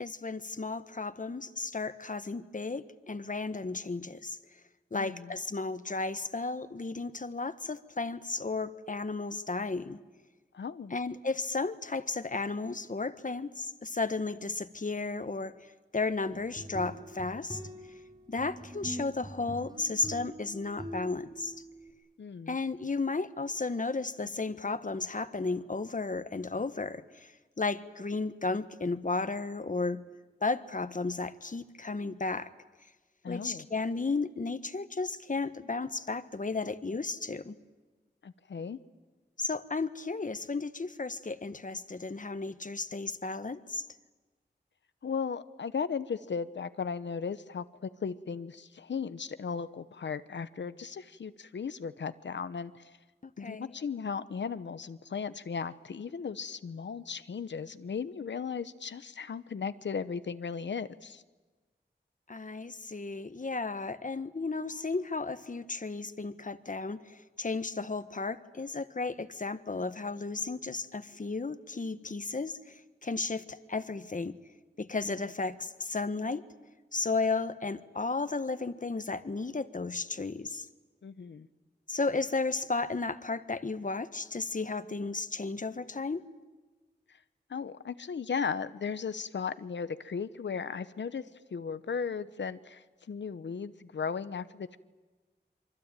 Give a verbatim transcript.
is when small problems start causing big and random changes, like a Mm. small dry spell leading to lots of plants or animals dying. Oh, And if some types of animals or plants suddenly disappear or their numbers drop fast, that can show the whole system is not balanced. hmm. And you might also notice the same problems happening over and over, like green gunk in water or bug problems that keep coming back, which Oh, can mean nature just can't bounce back the way that it used to. okay. So I'm curious, when did you first get interested in how nature stays balanced? Well, I got interested back when I noticed how quickly things changed in a local park after just a few trees were cut down, and Okay. watching how animals and plants react to even those small changes made me realize just how connected everything really is. I see. Yeah. And, you know, seeing how a few trees being cut down changed the whole park is a great example of how losing just a few key pieces can shift everything because it affects sunlight, soil, and all the living things that needed those trees. Hmm. So, is there a spot in that park that you watch to see how things change over time? Oh, actually, yeah, there's a spot near the creek where I've noticed fewer birds and some new weeds growing after the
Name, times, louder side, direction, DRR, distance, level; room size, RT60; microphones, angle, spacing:
voice 1, 0.0-4.4 4.9-10.0 10.9-17.6 18.3-21.6 22.5-30.0 30.4-32.5 33.3-37.6 39.4-43.8 53.2-53.8 62.3-74.3 74.8-76.4 76.9-80.7 81.9-86.2, left 3 dB, 45° left, 11 dB, 1.4 m, -34 dB
voice 2, 4.9-5.4 10.5-10.9 22.2-22.6 33.2-33.7 38.2-38.8 45.0-52.9 53.4-61.2 81.0-81.5 87.1-87.2 87.5-94.8, left 6 dB, 85° left, 13 dB, 1.0 m, -36 dB
sound 1, 16.3-21.9, right 1 dB, 25° right, 6.2 m, -44 dB
27.0 x 24.0 x 9.1 m, 1.3 s
cardioid pair, 55°, 18 cm